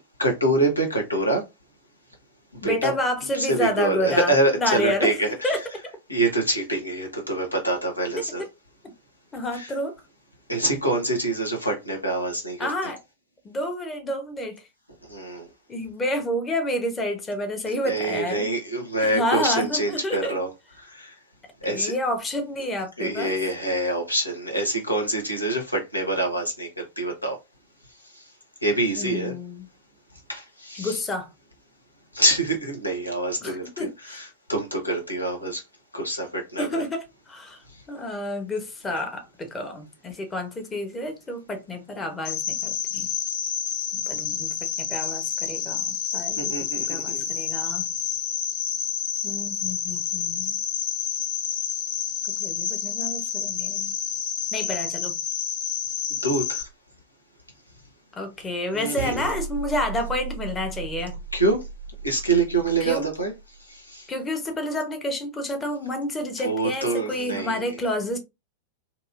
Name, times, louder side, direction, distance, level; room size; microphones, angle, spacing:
voice 1, 0.2-1.4 2.5-3.0 3.3-5.6 6.1-8.4 9.5-9.7 10.5-12.9 15.1-15.5 17.7-20.5 20.8-21.1 21.6-21.9 23.0-27.4 28.1-28.2 28.6-29.3 30.3-31.0 32.1-35.6 35.9-36.8 46.4-47.2 56.2-56.6 58.7-59.4 61.3-61.6 62.0-63.3 63.7-64.1 66.4-67.8, right 2 dB, 85° left, 0.9 m, -26 dB
voice 2, 2.6-5.2 5.4-5.6 9.3-9.9 12.6-13.0 13.4-14.6 15.7-18.4 19.0-20.3 21.6-23.3 29.0-29.7 30.8-31.3 33.4-34.2 36.6-37.6 37.9-43.1 43.9-47.9 49.2-50.6 52.4-53.9 54.5-55.1 58.1-61.1 62.8-63.1 64.1-68.2, left 1 dB, 15° left, 0.8 m, -29 dB
Cricket, 42.3-56.6, left 9 dB, 50° left, 0.5 m, -29 dB
sound 1, 59.0-63.6, right 4 dB, 80° right, 0.8 m, -35 dB
2.9 x 2.7 x 2.4 m
figure-of-eight pair, 90°, 0 cm